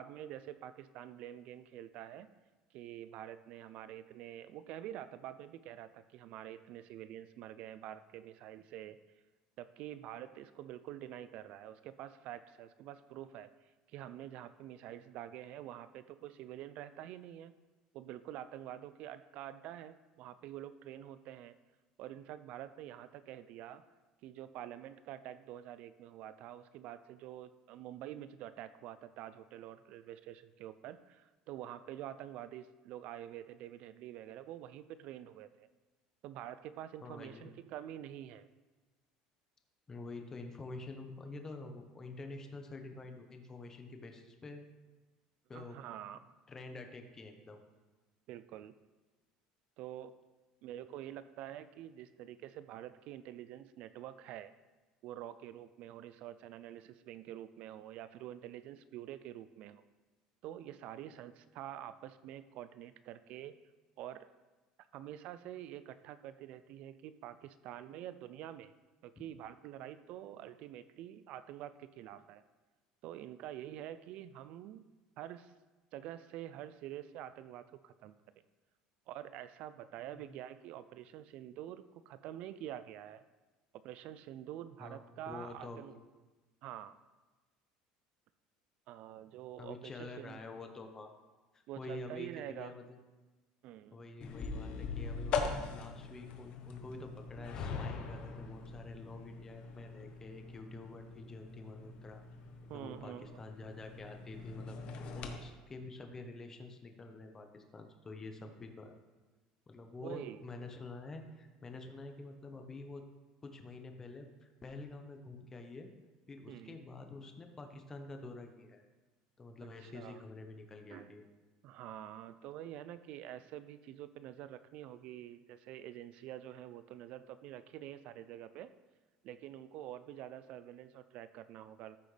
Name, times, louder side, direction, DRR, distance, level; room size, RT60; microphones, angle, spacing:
voice 1, 0.0-2.3 2.7-9.0 9.6-17.5 17.9-21.6 22.0-23.8 24.2-35.7 36.2-38.5 45.5-46.2 48.3-48.7 49.8-50.2 50.6-54.5 55.0-59.8 60.4-63.6 64.0-64.3 64.9-68.7 69.0-72.4 73.0-74.8 75.2-75.6 75.9-78.1 79.1-83.2 83.8-86.0 86.6-86.9 88.9-90.4 91.7-92.8 93.6-94.0 102.7-103.4 110.0-110.4 116.5-116.8 119.8-120.2 120.9-121.1 121.6-128.7 129.2-132.0, right 12 dB, 60° right, 13 dB, 0.4 m, -47 dB
voice 2, 37.0-37.5 39.9-44.7 45.5-45.8 46.5-47.6 80.1-80.2 84.8-86.0 89.6-91.1 91.5-92.8 93.9-102.2 102.7-104.8 105.1-109.0 109.7-113.0 113.4-115.9 116.3-118.8 119.4-121.2, left 3 dB, 20° left, 5 dB, 1.0 m, -48 dB
sound 1, 94.2-105.4, left 4 dB, 55° left, 1.1 m, -42 dB
14.0 x 6.2 x 3.3 m, 1.2 s
supercardioid pair, 120°, 2 cm